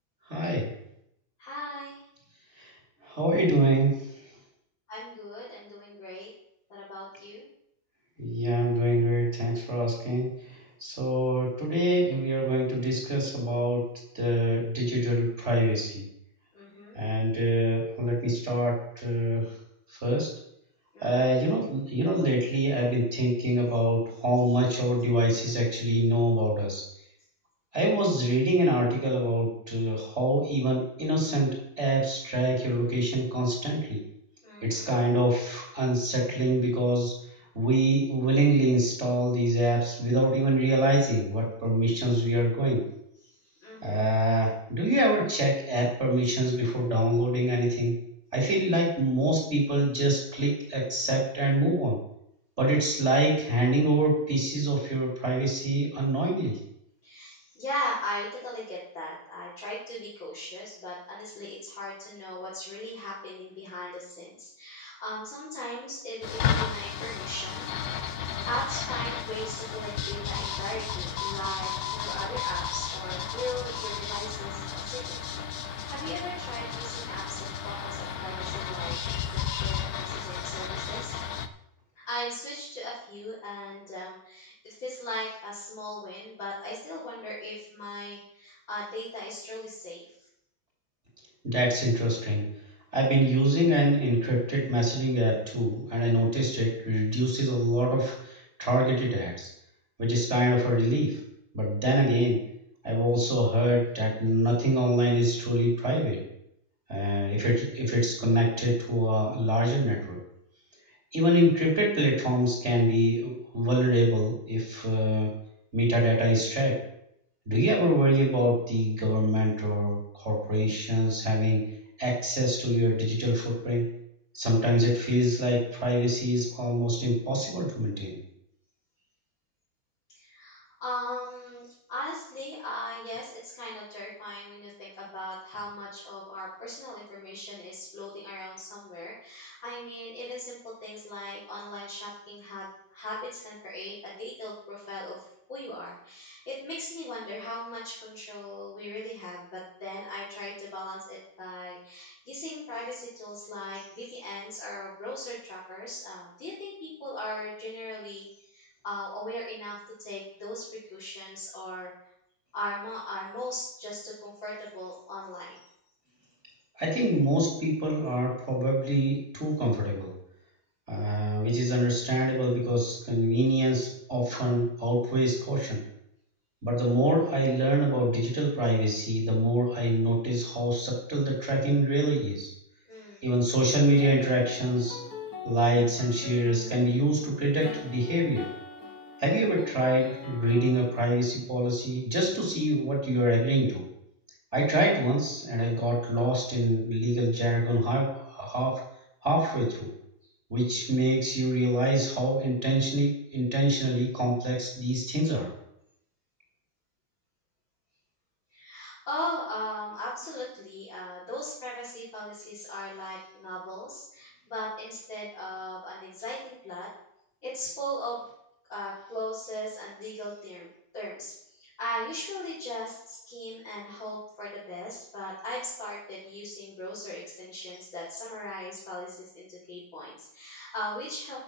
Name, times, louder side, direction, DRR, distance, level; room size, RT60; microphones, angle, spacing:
voice 1, 0.3-0.7 2.6-2.7 3.0-4.2 8.2-13.9 14.1-16.0 16.9-19.5 19.9-20.3 21.0-26.8 27.7-34.0 34.6-37.1 37.5-42.8 43.8-48.0 48.3-52.0 52.6-56.6 91.4-92.5 92.9-99.5 100.0-101.2 101.5-102.4 102.8-106.2 106.9-110.2 111.1-115.3 115.7-116.8 117.5-121.7 122.0-123.9 124.3-128.2 166.8-170.1 170.9-175.8 176.6-182.5 183.2-185.0 185.4-188.4 189.2-193.8 194.5-198.8 199.2-199.9 200.5-205.5, right 1 dB, 35° right, -1 dB, 3.3 m, -25 dB
voice 2, 1.4-2.0 4.9-6.3 6.7-7.4 16.5-17.0 20.9-21.3 34.4-35.0 43.2-44.1 57.0-67.7 68.5-77.2 77.6-81.1 82.1-90.1 93.0-93.3 130.1-160.6 160.9-161.9 162.5-165.7 182.9-183.2 200.2-200.3 208.5-216.9 217.4-218.2 218.7-220.7 220.9-221.3 221.6-231.4, left 1 dB, 85° left, -11 dB, 5.4 m, -38 dB
sound 1, 66.2-81.5, left 8 dB, 70° left, 1.3 m, -33 dB
sound 2, 183.5-191.1, left 6 dB, 50° left, 1.8 m, -43 dB
12.0 x 6.7 x 6.4 m, 0.77 s
omnidirectional pair, 2.1 m